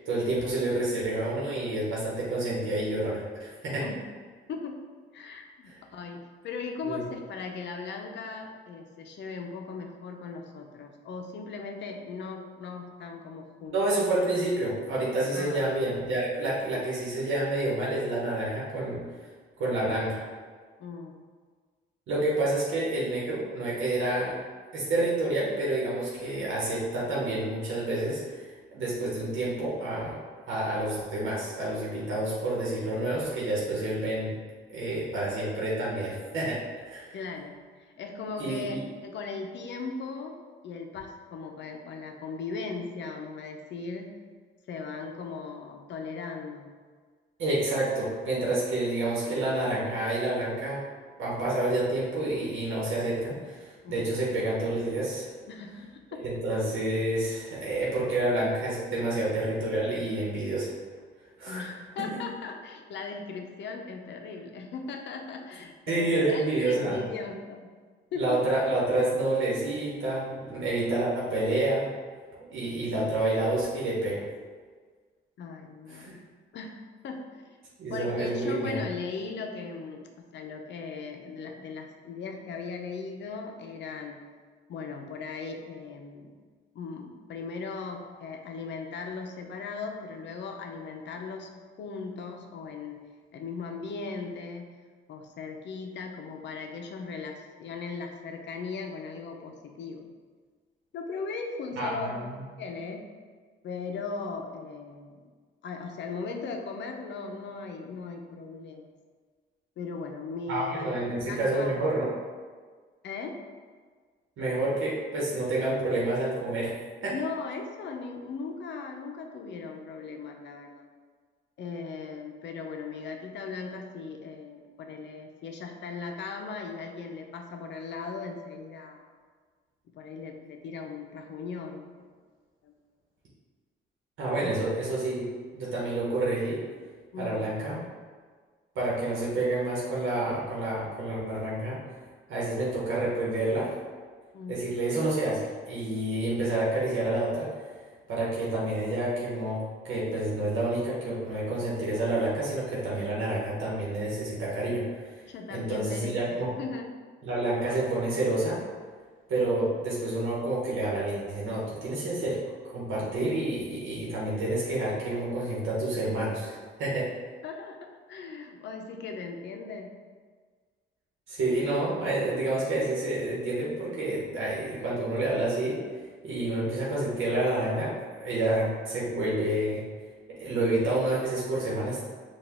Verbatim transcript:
todo el tiempo se le restrega a uno y es bastante consentida y llorona. Ay, pero ¿y cómo Sí. haces para que la blanca eh, se lleve un poco mejor con los otros? ¿O simplemente no, no están como No, eso fue al juntos? principio. Ahorita sí se llevan Ah, bien. Ya la, la que sí se lleva medio mal es la naranja con, con la blanca. mm, Lo que pasa es que el negro no era, es territorial, pero digamos que acepta también muchas veces, después de un tiempo, a, a- a los demás, a los invitados, por decirlo nuevos, que ya después se ven eh, para siempre también. claro. Es como que Y con el tiempo y el paso, como con, con la convivencia, vamos a decir, se van como tolerando. exacto, mientras que digamos que la naranja y la blanca han pasado ya tiempo y, y no se aceptan. De hecho, Mm. se pegan todos los días. Entonces, eh, porque la blanca es demasiado territorial y envidiosa. La descripción es terrible. Sí, Es es total envidiosa. descripción. La otra, la otra es noblecita, evita la pelea y, y la otra baila a dos y le pega. Ay, no. Eso Porque es muy yo, bueno, meme. leí lo que, mm, o sea, lo que de, la- de las ideas que había leído eran, bueno, por ahí, eh, mm, primero eh, alimentarlos separados, pero luego alimentarlos juntos o en el mismo ambiente o cerquita, como para que ellos relacionen la cercanía con algo positivo. Lo probé y funcionó bastante Ah, bien, ¿eh? Pero, eh, a- o sea, al momento de comer no, no hay, no hay problemas. Pero bueno, ah, mi, bueno, en mi ese caso gato, mejor, ¿no? ¿eh? Mejor que pues no tengan problemas al comer. No, eso ni- nunca, nunca tuvieron problemas, la verdad. Eh, pero bueno, mi gatita blanca, si, eh, ponele, si ella está en la cama y alguien le pasa por al lado, enseguida por ahí le, le tira un rasguñón. Ah, bueno, eso, eso sí, yo también lo corregí para Mm, Blanca, para que no se pegue más con la, con la, con la naranja. A veces me toca reprenderla, mm, decirle eso no se hace y empezar a acariciar a la otra para que también ella, que no, que pues no es la única que puede consentir esa la Blanca, sino que también la naranja también necesita cariño. ella también Entonces ella merece. como, la Blanca se pone celosa, pero después uno como que le habla y dice, no, tú tienes que hacer, compartir y, y- y también tienes que dejar que uno consienta a tus hermanos. ¿Vos decís que te entiende? Sí, no, eh, digamos que a veces se entiende porque ay, cuando uno le habla así y uno empieza a consentir a la naranja, ella se vuelve, eh, lo evita uno a veces por semanas.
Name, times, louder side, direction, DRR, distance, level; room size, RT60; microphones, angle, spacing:
voice 1, 0.1-3.8 5.6-5.8 6.8-7.1 13.7-19.0 19.6-20.2 22.1-24.3 24.7-30.2 30.5-34.4 34.7-37.2 38.4-38.8 47.4-50.8 51.2-55.3 56.2-60.7 61.4-61.7 65.9-67.1 68.2-71.9 72.5-74.2 75.9-76.1 77.8-78.8 101.8-102.3 110.5-112.1 114.4-116.7 117.0-117.1 134.2-135.2 135.5-136.6 137.2-137.8 138.7-141.8 142.3-143.8 144.5-147.5 148.1-154.8 155.5-156.5 157.2-158.6 159.3-162.4 162.6-167.1 171.3-175.9 176.2-179.8 180.3-182.0, right 2 dB, 80° right, -5 dB, 1.0 m, -29 dB
voice 2, 5.1-13.8 15.3-15.7 20.8-21.1 37.1-37.5 38.0-40.4 40.6-44.2 44.7-46.7 53.8-54.1 55.5-56.2 61.5-67.7 68.1-68.4 75.4-76.2 76.5-77.5 77.9-84.2 84.7-86.3 86.7-91.5 91.8-93.0 93.3-94.7 95.1-100.0 100.9-102.3 102.6-103.1 103.6-105.2 105.6-108.9 109.8-111.8 113.0-113.4 117.1-120.9 121.6-129.1 129.9-132.1 132.6-132.7 134.4-134.6 137.1-137.4 144.3-144.7 155.3-157.0 167.4-170.0, left 4 dB, 65° left, 4 dB, 0.6 m, -38 dB
4.6 x 2.4 x 3.5 m, 1.5 s
cardioid pair, 90°, 20 cm